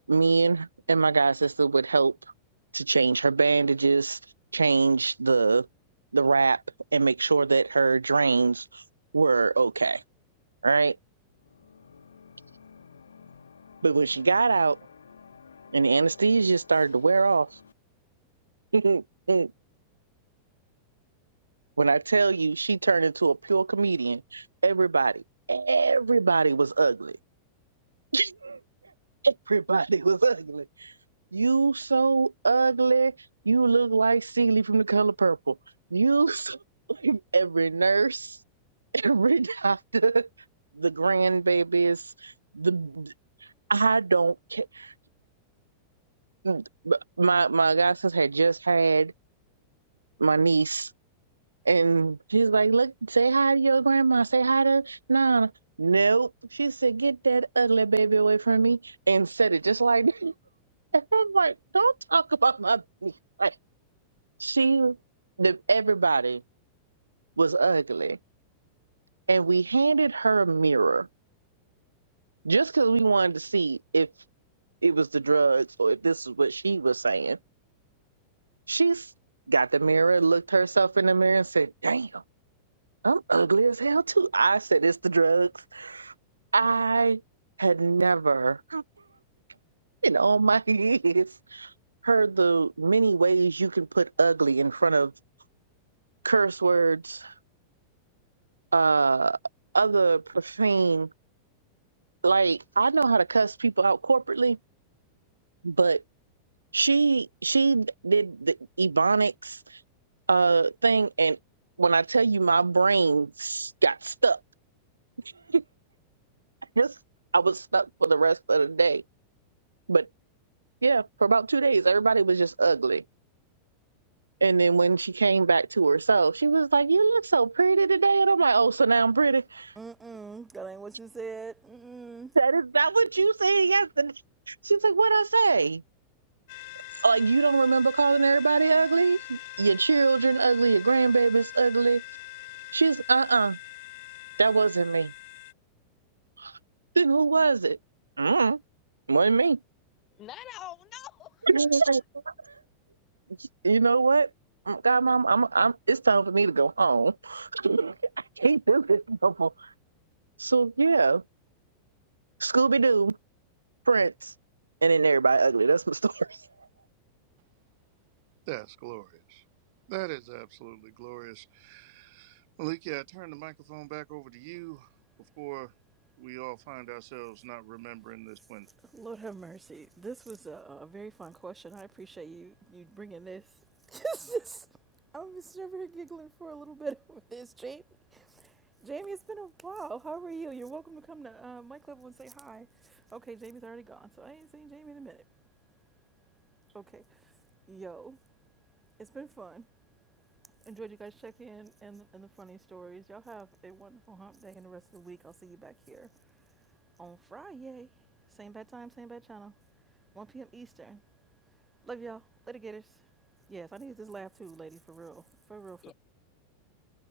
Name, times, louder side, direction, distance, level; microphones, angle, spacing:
voice 1, 0.1-2.2 2.7-4.2 4.5-5.7 6.1-6.6 6.9-8.8 9.1-10.0 10.6-11.0 13.8-14.8 15.7-17.5 18.7-19.5 21.8-25.2 25.5-27.1 28.1-28.6 29.2-30.9 31.3-33.1 33.5-35.6 35.9-36.6 36.9-38.4 38.9-40.3 40.8-43.1 43.7-44.9 46.4-49.1 50.2-50.9 51.7-55.5 55.8-60.3 60.9-63.1 63.4-63.5 64.4-65.0 65.4-66.4 67.4-68.2 69.3-71.1 72.4-74.1 74.8-77.4 78.7-79.1 79.5-82.2 83.0-86.1 86.5-87.2 87.6-88.8 90.0-91.7 92.0-95.1 96.2-97.3 98.7-99.4 99.7-101.1 102.2-104.6 105.6-106.0 106.7-109.6 110.3-111.4 111.8-114.4 115.5-115.6 116.8-116.9 117.3-119.0 119.9-120.1 120.8-123.0 124.4-129.7 132.4-134.1 134.5-135.8 137.0-142.0 142.7-143.6 144.4-145.1 146.4-146.5 147.0-147.8 148.2-148.6 149.1-149.6 151.5-152.0 153.6-154.3 154.7-157.9 158.4-159.7 160.4-161.2 162.4-163.2 163.9-164.3 164.8-166.4, right 4 dB, 75° right, 0.4 m, -23 dB
sound 1, 11.3-17.7, left 6 dB, 70° left, 3.8 m, -52 dB
voice 2, 129.8-132.4 178.6-183.6 183.9-184.8 185.1-187.8 188.1-195.2 196.7-197.4 197.7-198.2 199.0-199.7 200.7-206.1 207.0-207.9 208.3-209.5 210.1-211.0 211.8-213.0 213.5-215.9, right 4 dB, 15° right, 1.9 m, -44 dB
sound 2, 136.5-145.5, left 22 dB, 50° left, 4.4 m, -43 dB
voice 3, 150.1-151.5 215.8-215.9, left 14 dB, 35° left, 6.5 m, -44 dB
voice 4, 168.5-169.4 169.9-174.9 175.4-175.7 176.2-178.7, right 24 dB, 50° right, 1.9 m, -40 dB
figure-of-eight pair, 90°, 0 cm